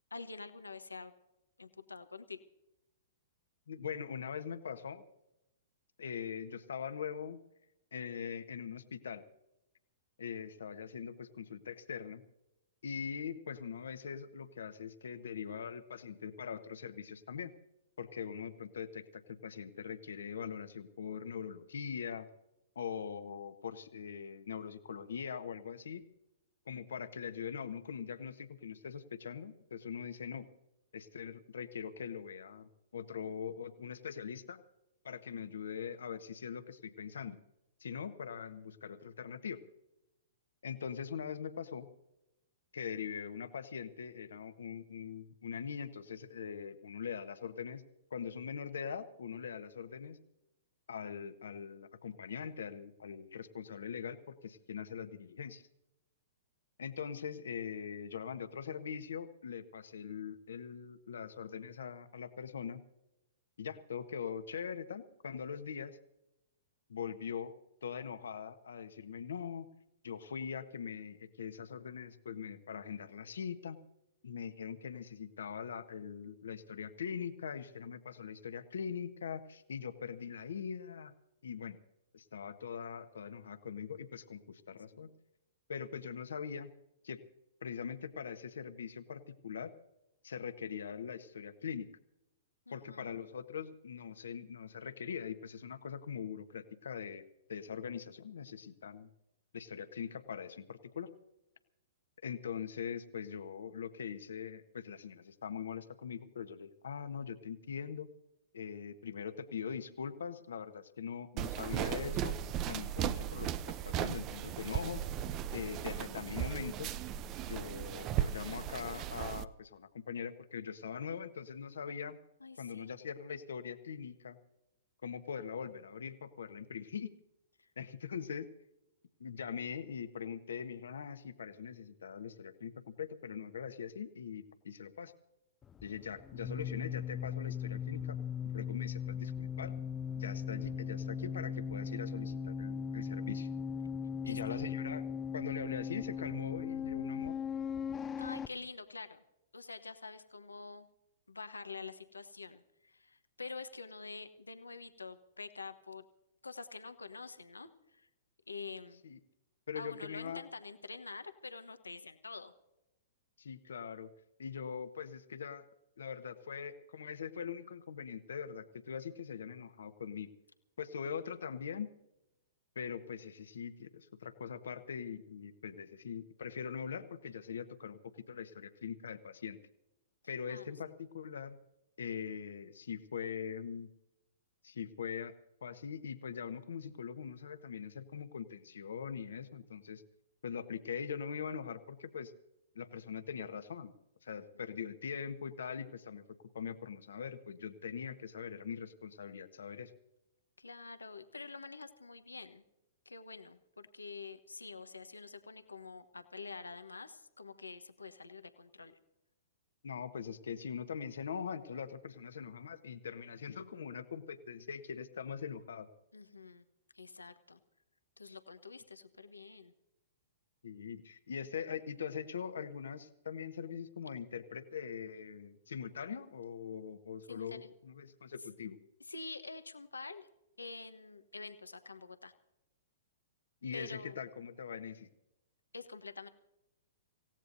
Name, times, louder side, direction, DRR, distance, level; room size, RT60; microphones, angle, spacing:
voice 1, 0.1-1.1 1.6-2.4 84.9-85.1 92.7-93.1 122.4-123.1 127.6-127.7 144.2-144.6 148.2-149.2 149.5-150.9 151.3-156.0 156.4-158.1 158.5-159.0 159.7-162.5 180.5-180.7 194.3-194.7 200.6-202.6 203.0-209.0 216.1-216.6 216.9-217.6 218.2-219.7 227.3-227.7 229.0-230.3 230.6-232.3 233.7-234.2 235.7-236.3, left 4 dB, 90° left, 9 dB, 1.1 m, -47 dB
voice 2, 3.7-5.0 6.0-7.4 7.9-9.2 10.2-12.2 12.8-17.5 18.0-22.3 22.7-26.0 26.7-30.4 30.9-34.6 35.0-37.4 37.8-39.6 40.6-41.9 42.7-47.8 48.1-50.2 50.9-55.6 56.8-62.8 63.6-66.0 66.9-67.5 67.8-69.7 70.0-73.8 74.2-81.1 81.4-81.8 82.1-85.1 85.7-86.7 87.0-87.2 87.6-89.7 90.2-91.9 92.7-97.2 97.5-99.1 99.5-101.1 102.2-108.1 108.5-112.3 112.7-115.0 115.5-116.9 117.4-122.2 122.6-124.4 125.0-127.1 127.8-128.5 129.2-135.1 135.8-138.2 138.4-139.7 140.2-143.5 144.2-145.1 145.3-147.4 159.0-159.2 159.7-160.4 163.4-164.1 164.4-165.6 166.0-170.3 170.8-171.9 172.7-178.0 178.3-179.6 180.3-181.6 182.0-183.9 184.6-185.3 185.6-190.0 190.4-192.3 192.7-193.9 194.2-196.2 196.5-199.9 209.8-215.9 220.6-228.8 233.6-235.1, left 7 dB, 75° left, 10 dB, 1.3 m, -42 dB
sound 1, 111.4-119.4, right 11 dB, 35° right, 0.7 m, -37 dB
sound 2, 135.6-148.5, left 7 dB, 20° left, 0.6 m, -38 dB
26.5 x 16.5 x 2.7 m, 0.90 s
hypercardioid pair, 115°, 0 cm